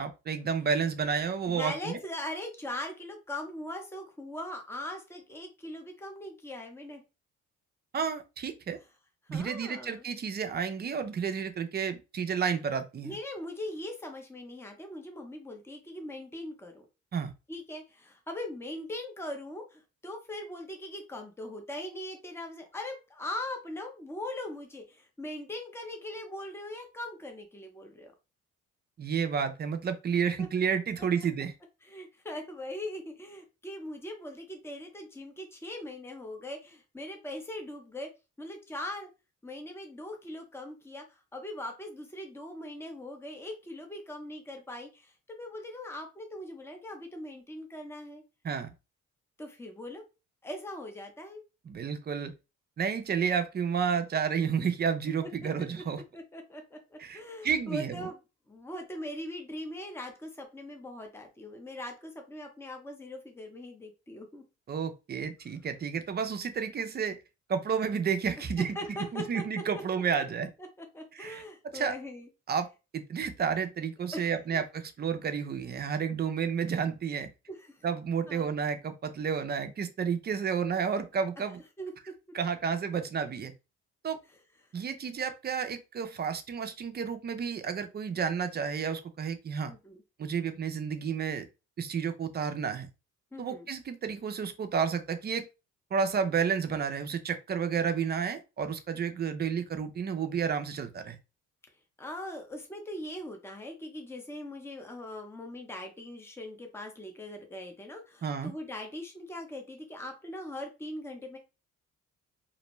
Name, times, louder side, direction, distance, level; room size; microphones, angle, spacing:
voice 1, 0.0-2.0 7.9-8.8 9.3-13.1 17.1-17.3 29.0-31.5 48.4-48.7 51.7-52.3 52.8-56.0 57.0-58.1 64.7-67.2 67.5-68.8 69.1-70.5 71.1-71.4 71.7-71.9 72.5-72.7 72.9-77.3 77.8-81.6 82.3-83.5 84.0-84.2 84.7-89.7 90.2-91.5 91.8-92.9 93.4-95.5 95.9-101.2 108.2-108.5, right 6 dB, 35° right, 0.5 m, -31 dB
voice 2, 1.5-7.0 9.3-10.1 13.0-16.9 17.5-28.1 30.4-30.5 31.2-31.3 31.8-38.1 38.4-39.1 39.4-48.2 49.4-50.0 50.4-51.4 55.2-55.8 56.1-58.2 58.5-64.4 68.6-69.4 70.6-72.3 74.1-74.6 77.5-77.8 78.3-78.5 81.8-82.4 89.7-90.0 93.3-93.7 102.0-111.4, left 1 dB, 10° left, 0.7 m, -41 dB
2.6 x 2.0 x 3.0 m
cardioid pair, 90°, 30 cm